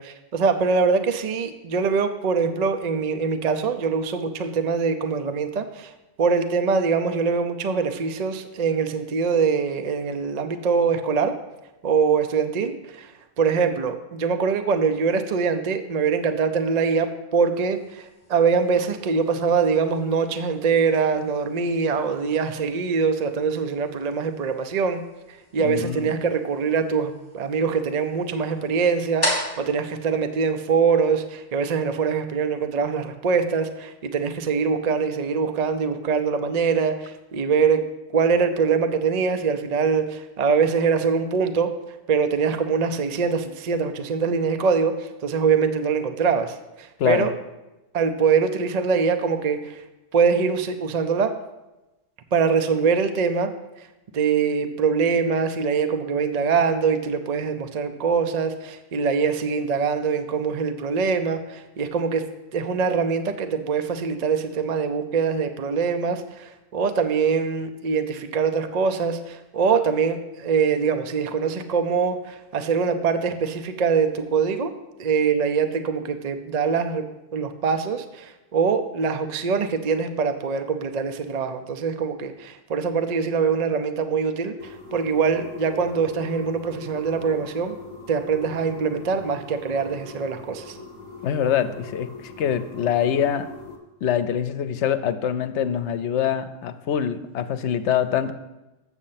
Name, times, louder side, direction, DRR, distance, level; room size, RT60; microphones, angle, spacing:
voice 1, 0.0-11.3 11.8-25.0 25.3-37.8 38.1-47.3 47.9-49.8 50.1-51.3 52.3-53.9 54.1-62.3 62.5-74.7 75.0-77.1 77.3-87.8 88.1-90.8, right 5 dB, 45° right, 8 dB, 0.5 m, -23 dB
sound 1, 17.5-31.2, equal, 10° left, 3.7 m, -38 dB
voice 2, 25.6-26.1 47.0-47.3 91.2-93.5 94.0-98.3, left 9 dB, 80° left, 11 dB, 0.9 m, -24 dB
sound 2, 84.6-93.8, left 3 dB, 45° left, 1.4 m, -42 dB
8.0 x 6.4 x 5.7 m, 1.0 s
omnidirectional pair, 1.2 m